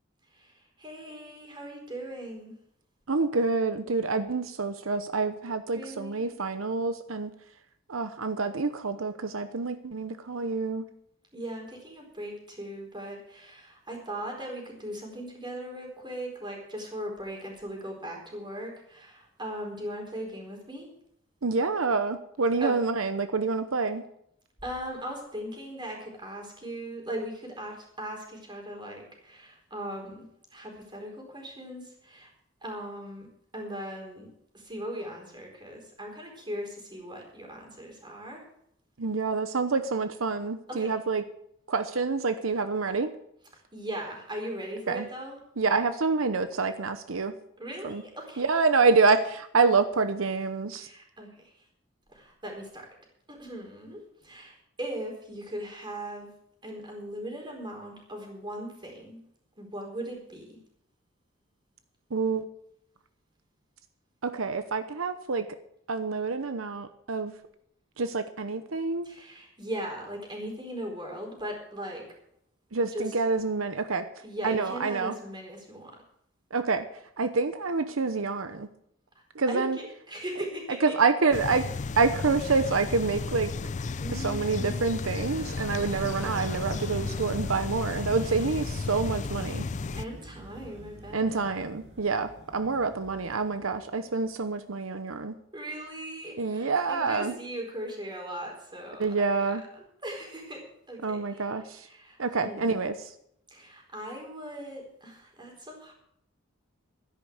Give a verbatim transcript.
Hey, how are you doing? I'm good. Dude, I've been so stressed. I've had like so many Really? finals and uh, I'm glad that you called though, because I've been like meaning to call you. Yeah, I'm taking a break too, but I thought that we could do something together real quick, like just for a break until we go back to work. Um, do you want to play a game with me? Yeah. What do you have in Okay. mind? Like, what do you want to play? Um, I was thinking that I could ask you, like we could ask ask each other like um hypothetical questions, um, and then see what we answer, because I'm kind of curious to see what your answers are. Yeah, that sounds like so much fun. Do you have Okay. like questions? Like, do you have them ready? Yeah, are you ready for it Okay. though? Yeah, I have some of my notes that I can ask you from. Really? Yeah, I Okay. know I do. I I love party games. Okay. Let me start. If you could have an unlimited amount of one thing, what would it be? Ooh. Okay, if I could have like unlimited amount of just like anything, Yeah, like anything in the world, but like just to just, get as many. Okay, yeah, I you know, can I have as know. many as you want. Okay, I think I would choose yarn because then, because I Okay. could, I, I crochet, so I could make like so many different things, and I would never run out. I'd never have to go to the store and buy more. That would save me so much money And time, I and bet. time. Yeah, I'm more about the money. Oh my gosh, I spend so much money on yarn. Really? I do Yeah, see you crochet a lot, so I yeah. bet. Oh Okay. my gosh. Okay. Hmm. Anyways, I would. That's so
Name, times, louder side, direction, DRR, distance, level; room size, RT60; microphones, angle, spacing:
voice 1, 0.3-2.5 5.7-6.3 11.3-20.9 22.6-22.9 24.6-32.3 32.6-33.3 33.5-34.3 34.5-38.4 40.7-40.9 43.7-45.4 47.6-48.5 50.8-51.4 52.1-52.9 53.3-56.3 56.6-59.2 59.6-60.6 69.0-72.0 72.9-73.1 74.2-75.9 79.5-81.0 84.0-85.0 90.0-91.4 95.5-101.5 101.7-102.8 103.5-105.9, right 1 dB, 25° right, 1 dB, 4.4 m, -39 dB
voice 2, 3.1-7.3 7.9-10.8 21.4-24.0 39.0-41.2 41.7-43.1 44.9-45.1 45.6-47.3 47.8-48.0 48.4-50.9 62.1-62.5 64.2-65.4 65.9-67.3 68.0-69.1 72.7-74.1 74.4-75.2 76.5-76.9 77.2-78.7 79.3-79.8 80.8-81.7 82.0-83.5 84.1-89.7 91.1-95.3 96.4-97.3 99.0-99.6 101.0-101.9 102.2-103.1, right 4 dB, 90° right, 10 dB, 0.9 m, -27 dB
sound 1, 81.3-90.0, left 4 dB, 35° left, 0.4 m, -33 dB
sound 2, 84.9-94.2, right 1 dB, 60° right, 2.5 m, -44 dB
13.0 x 10.5 x 6.4 m, 0.72 s
head